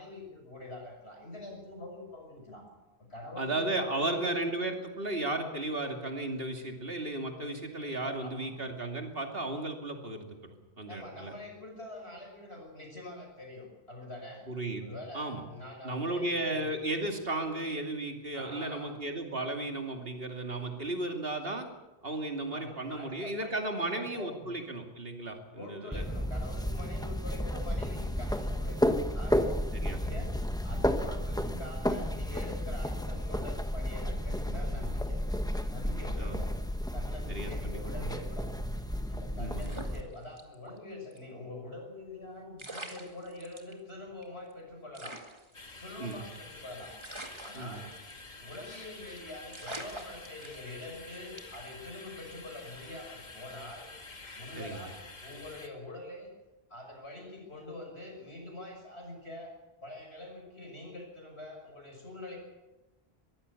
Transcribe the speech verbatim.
இருக்கக்கூடியதாக இருக்கலாம். இந்த நேரத்துல பங்கு பங்களிக்கலாம். கணவன் அதாவது அவங்க ரெண்டு பேர்த்துக்குள்ள யார் தெளிவா இருக்காங்க இந்த விஷயத்துல, இல்ல மத்த விஷயத்துல யார் வந்து வீக்கா இருக்காங்கன்னு பார்த்து அவங்களுக்குள்ள பகிர்ந்துக்கணும் அந்த நம்ம இடத்துல. நம்மளை குறித்ததான அளவீடு நமக்கு நிச்சயமாக தெரியும். அப்படித்தானே? புரியுது. ஒருவேளை ஆமா. நான் நான் ஒரு நம்மளுடைய எது ஸ்ட்ராங்கு, எது வீக்கு, ஆ இல்ல நமக்கு எது பலவீனம் அப்படிங்கிறது நாம தெளிவு இருந்தா தான் அவங்க இந்த மாரி பண்ண முடியும். இதற்கு அந்த மனைவியும் ஒத்துழைக்கணும் இல்லைங்களா? இந்த இதுல. ஒத்துழைக்கணும். கணவனுக்கு மனைவி ஒத்துழைக்கணும், மனைவிக்கு கணவன் ஒத்துழைக்கணும். சரியா? நீங்க அந்த உறவுக்காக நீங்க எடுக்கிற அடுத்த முதல் படி என்னன்னு கேட்டீங்கன்னா நம்பிக்கை. நம்பிக்கை. ஆ, சகல சரியா சொன்னீங்க. நம்பிக்கையுடன் இருக்கணும். அந்த தன்னம்பிக்கை, அதாவது உளவியல் சக்தி, உங்க உடல் ரீதியான பிரச்சனையை கூட எழுந்து திரும்பவுமாய் பெற்றுக்கொள்ளலாம். சுலபமாக ம். பெற்றுக்கொள்ளலாம். ஆனால் ம். உளவியல் ரீதியாக கவனப்படுத்த நீங்கள் இழந்து அதை திரும்ப பெற்றுக்கொள்ள முடியாமல் போனால் சரிங்க. உங்களால் உங்களுடைய உடலை அதன் வழிக்கு கொண்டு வந்து மீண்டுமாய் சாதிக்க பழைய நிலைமைக்கு நீங்கள் திரும்ப உங்களுடைய சூழ்நிலை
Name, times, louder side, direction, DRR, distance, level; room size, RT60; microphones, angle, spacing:
voice 1, 0.0-2.7 3.0-4.2 8.2-8.6 10.9-14.5 14.8-16.7 18.3-19.0 22.5-24.6 25.5-29.6 30.0-35.2 35.7-36.5 36.9-38.5 38.8-45.2 45.7-46.9 47.4-47.9 48.4-53.9 54.4-56.3 56.7-59.5 59.8-62.4, left 2 dB, 80° left, 2 dB, 6.4 m, -45 dB
voice 2, 3.4-10.4 10.8-11.3 14.5-15.4 15.8-21.7 22.0-26.0 29.7-30.0 36.2-36.4 37.3-37.8 39.4-39.7 46.0-46.2 47.5-47.9 54.5-54.9, right 2 dB, 65° right, 4 dB, 2.8 m, -34 dB
sound 1, 25.9-40.0, equal, 5° left, 1.2 m, -32 dB
sound 2, 39.6-40.8 41.1-41.2 42.2-42.3 42.6-43.7 44.2-44.3 44.5-44.6 44.9-46.5 47.0-48.3 48.5-48.8 49.2-49.3 49.5-50.9 51.4-51.7, right 1 dB, 25° right, 2.3 m, -44 dB
sound 3, 45.5-55.7, left 3 dB, 45° left, 1.8 m, -48 dB
22.5 x 15.5 x 8.4 m, 1.1 s
omnidirectional pair, 1.1 m